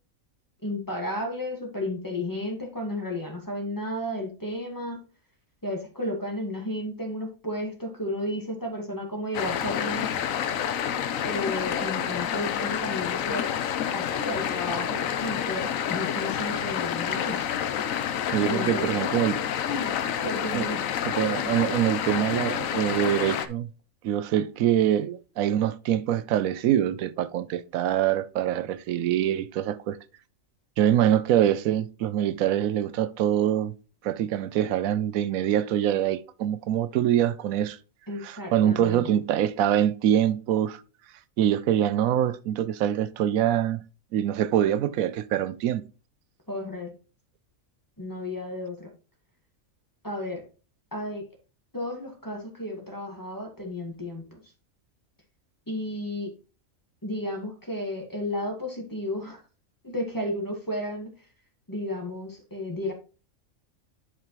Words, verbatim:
impagables, súper inteligentes, cuando en realidad no saben nada del tema. Y a veces colocan en una gente en unos puestos que uno dice, esta persona cómo llegó hasta ahí. Eh, entonces, eso también pues, afecta el trabajo y pues difícil que muchos Y yo creo que, por ejemplo, en el, o sea, en- en el tema de, la- de derecho, yo sé que hay unos tiempos establecidos de, para contestar, para recibir y todas esas cuestiones. Yo me imagino que a veces los militares les gusta todo prácticamente que salgan de inmediato ya de ahí. ¿Cómo, cómo tú lidias con eso? Cuando un proceso exactamente. tinta- estaba en tiempos y ellos querían, no, siento que salga esto ya, y no se podía porque había que esperar un tiempo. Correcto. No había de otra. A ver, hay, todos los casos que yo trabajaba tenían tiempos. Y digamos que el lado positivo de que algunos fueran, digamos, eh,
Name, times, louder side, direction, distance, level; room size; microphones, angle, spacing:
voice 1, 0.6-5.0 5.6-10.1 11.2-13.5 13.9-17.5 18.4-19.2 19.7-19.9 20.2-20.8 38.1-39.1 46.5-46.9 48.0-48.9 50.0-50.4 50.9-51.2 51.7-54.4 55.7-56.3 57.0-59.4 59.8-61.1 61.7-62.9, left 1 dB, 15° left, 1.8 m, -33 dB
sound 1, 9.3-23.5, left 9 dB, 80° left, 1.1 m, -29 dB
voice 2, 18.3-19.4 20.5-20.7 21.0-23.7 24.0-30.0 30.8-33.7 34.0-37.8 38.2-40.8 41.4-43.8 44.1-45.8, right 11 dB, 85° right, 1.0 m, -24 dB
10.5 x 4.8 x 3.0 m
omnidirectional pair, 1.4 m